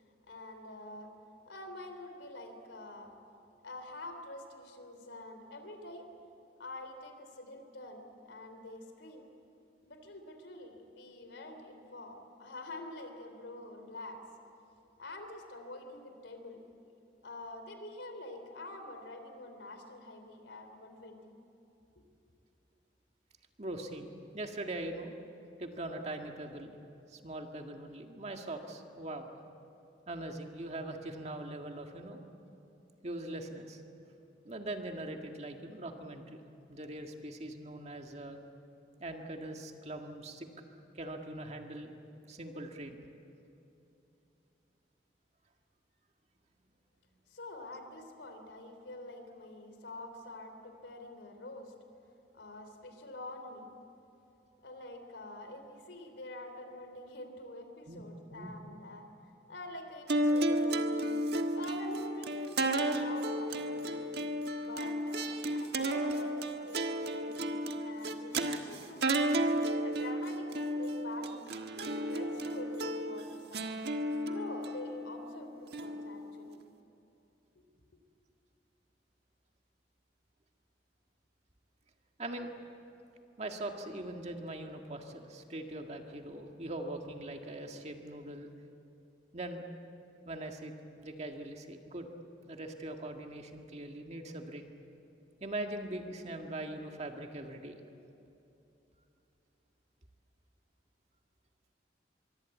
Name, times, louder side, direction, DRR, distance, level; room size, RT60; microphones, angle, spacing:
voice 1, 0.3-1.1 1.5-3.1 3.6-6.1 6.6-9.3 9.8-14.2 15.0-16.6 17.2-21.3 21.9-22.0 47.3-51.7 52.3-53.7 54.6-59.1 59.5-61.2 61.5-64.1 64.6-69.0 69.6-71.4 71.7-73.7 74.3-76.6, left 2 dB, 85° left, 7 dB, 3.3 m, -46 dB
voice 2, 23.6-25.1 25.6-26.8 27.1-29.3 30.1-32.2 33.0-33.8 34.4-36.4 36.7-38.4 39.0-40.5 40.9-41.9 42.3-43.0 57.9-58.0 58.3-58.6 82.2-82.5 83.4-88.5 89.3-89.6 90.3-92.1 92.5-94.6 95.4-97.8, right 1 dB, 35° right, 4 dB, 1.9 m, -41 dB
sound 1, 60.1-76.6, right 1 dB, 60° right, 1.5 m, -33 dB
24.0 x 23.5 x 8.4 m, 2.8 s
head